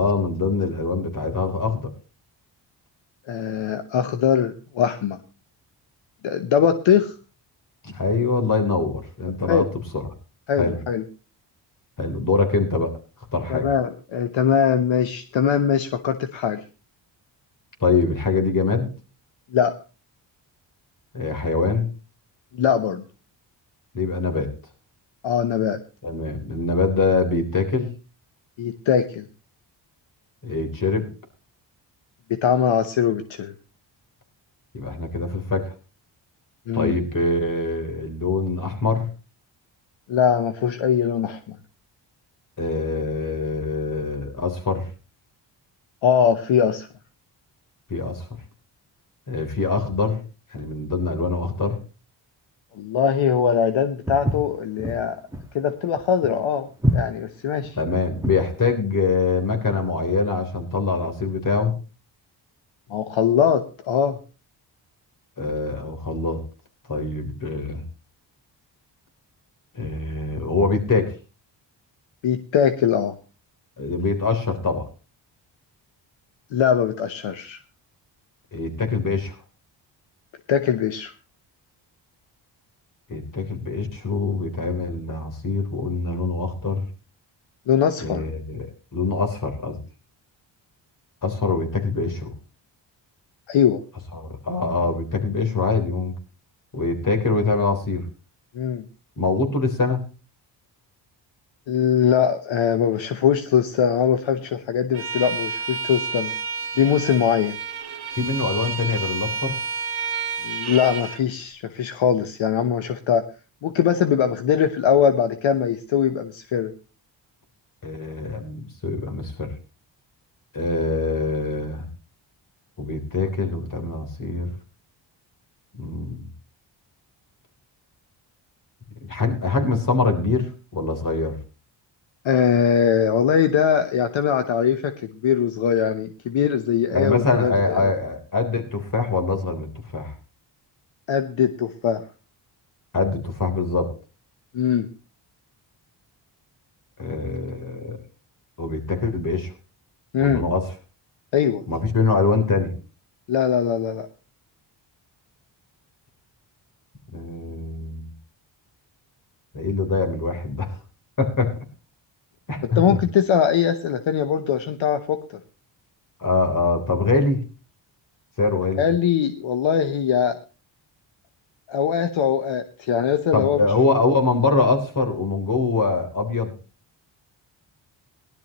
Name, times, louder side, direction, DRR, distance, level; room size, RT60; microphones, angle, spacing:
voice 1, 0.0-1.9 7.8-9.7 9.9-10.1 10.6-10.8 12.0-13.0 13.3-13.7 17.8-18.9 21.1-21.9 23.9-24.5 26.0-27.9 30.4-31.1 34.7-35.7 36.7-39.1 42.6-44.9 47.9-48.3 49.3-50.2 50.5-51.8 57.8-61.8 65.4-66.4 66.9-67.8 69.7-71.1 73.8-74.9 78.5-79.4 83.1-86.9 88.0-89.8 91.2-92.3 94.1-96.1 96.7-98.0 99.2-100.1 108.2-109.6 117.8-119.5 120.5-121.9 122.8-124.5 125.8-126.3 129.1-131.4 136.9-140.1 142.9-143.9 147.0-148.0 148.6-149.5 150.2-150.7 151.7-152.7 157.1-158.1 159.5-160.7 161.2-161.5 162.5-162.8 166.2-167.5 168.4-168.9 173.3-176.5, left 4 dB, 45° left, 4 dB, 3.6 m, -24 dB
voice 2, 3.3-5.2 6.2-7.2 9.4-9.6 10.5-11.0 13.5-16.6 19.5-19.7 22.5-23.0 25.2-25.8 28.6-29.2 32.3-33.5 36.7-36.9 40.1-41.6 46.0-46.9 52.8-55.2 55.5-57.8 62.9-64.2 72.2-73.1 76.5-77.6 80.5-81.1 87.7-88.2 93.5-93.8 98.5-98.8 101.7-106.3 106.8-107.6 110.4-113.3 113.6-116.7 132.2-137.9 141.1-142.0 144.5-144.9 150.1-150.4 151.3-151.6 153.3-154.1 162.6-165.2 168.8-170.4 171.7-173.7, left 8 dB, 75° left, 10 dB, 1.0 m, -21 dB
Walk footsteps, 54.1-58.5, equal, 5° right, 1.5 m, -26 dB
Bowed string instrument, 104.9-111.2, right 5 dB, 55° right, 1.6 m, -30 dB
18.5 x 12.0 x 3.0 m, 0.32 s
cardioid pair, 90°, 46 cm